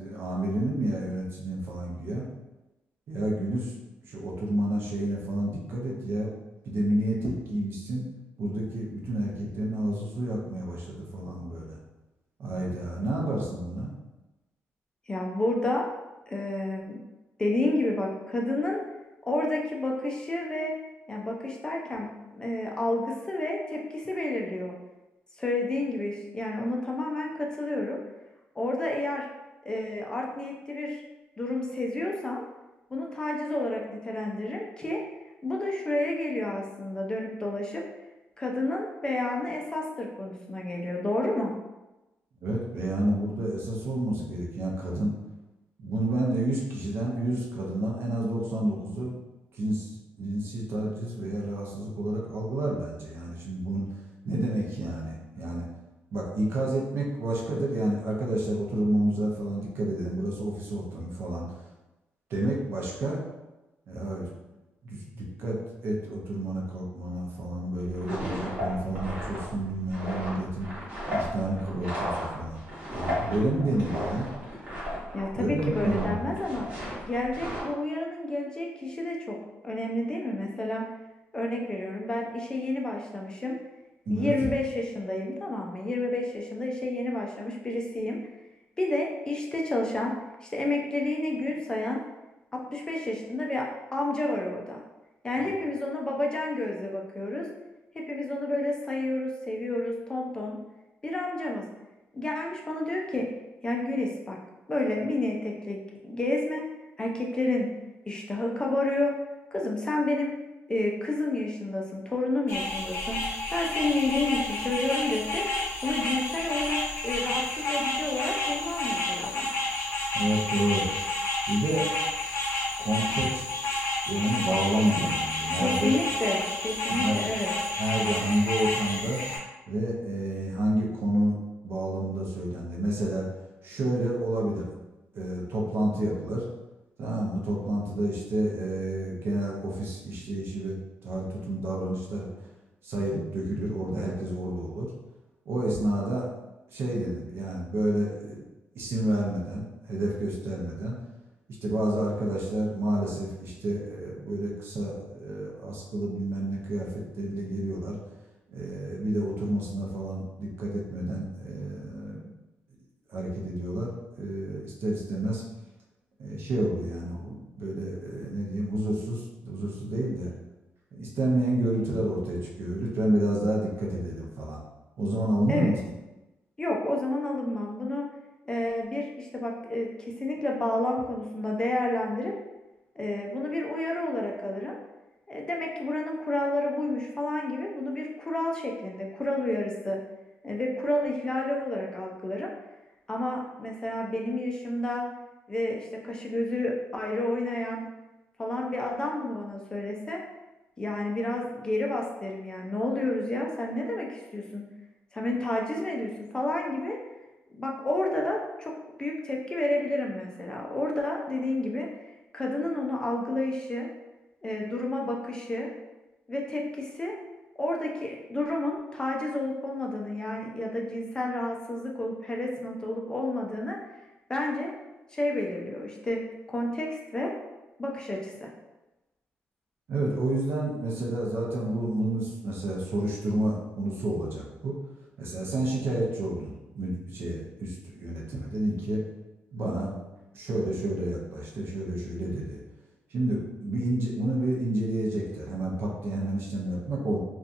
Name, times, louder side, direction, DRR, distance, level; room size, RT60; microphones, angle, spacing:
voice 1, 0.0-2.2 3.1-3.7 4.1-6.3 6.6-8.1 8.4-11.8 12.4-13.9 42.4-45.1 45.8-49.1 49.5-49.9 50.2-53.9 54.3-55.7 56.1-61.6 62.3-63.2 63.9-64.3 64.8-70.7 71.1-72.6 72.9-74.3 75.4-76.2 84.1-84.3 95.4-95.5 120.1-120.9 121.5-121.9 122.8-123.4 124.1-125.9 126.9-127.2 127.8-129.2 129.7-131.4 131.6-133.2 133.6-134.7 135.1-136.4 137.0-140.8 141.0-142.5 142.8-144.9 145.5-146.3 146.7-148.4 148.7-151.0 151.6-156.9 157.1-158.0 158.5-162.3 163.1-163.9 164.2-165.4 166.2-170.3 170.9-174.6 175.0-175.8 229.9-234.7 235.2-239.0 239.5-240.0 240.3-242.6 243.1-247.2, right 1 dB, 60° right, -2 dB, 0.6 m, -29 dB
voice 2, 15.1-15.9 16.3-17.0 17.4-18.8 19.3-20.8 21.1-24.7 25.4-28.0 28.6-29.3 29.7-31.0 31.4-32.5 32.9-35.0 35.4-37.8 38.4-41.5 75.1-76.7 77.1-79.4 79.6-80.9 81.3-83.6 84.1-88.2 88.8-92.0 92.5-93.7 93.9-94.8 95.2-97.5 97.9-100.6 101.0-101.6 102.1-103.3 103.6-104.4 104.7-106.6 107.0-107.7 108.1-109.1 109.5-110.3 110.7-115.4 115.8-119.5 125.6-127.5 175.5-175.8 176.6-178.1 178.5-182.3 183.0-184.8 185.3-190.0 190.4-192.5 193.1-195.1 195.5-197.8 198.4-200.2 200.8-204.7 205.1-207.0 207.5-208.7 209.0-211.9 212.3-213.9 214.4-215.7 216.3-217.1 217.6-223.8 224.3-224.7 225.1-227.3 227.8-228.5, left 2 dB, 20° left, 0 dB, 0.3 m, -30 dB
sound 1, 67.8-75.3 75.5-76.1 76.4-77.6, equal, 35° right, 1.0 m, -34 dB
sound 2, 112.5-129.4, left 2 dB, 75° left, 0.6 m, -30 dB
2.7 x 2.3 x 2.5 m, 1.0 s
wide cardioid pair, 155°, 4 cm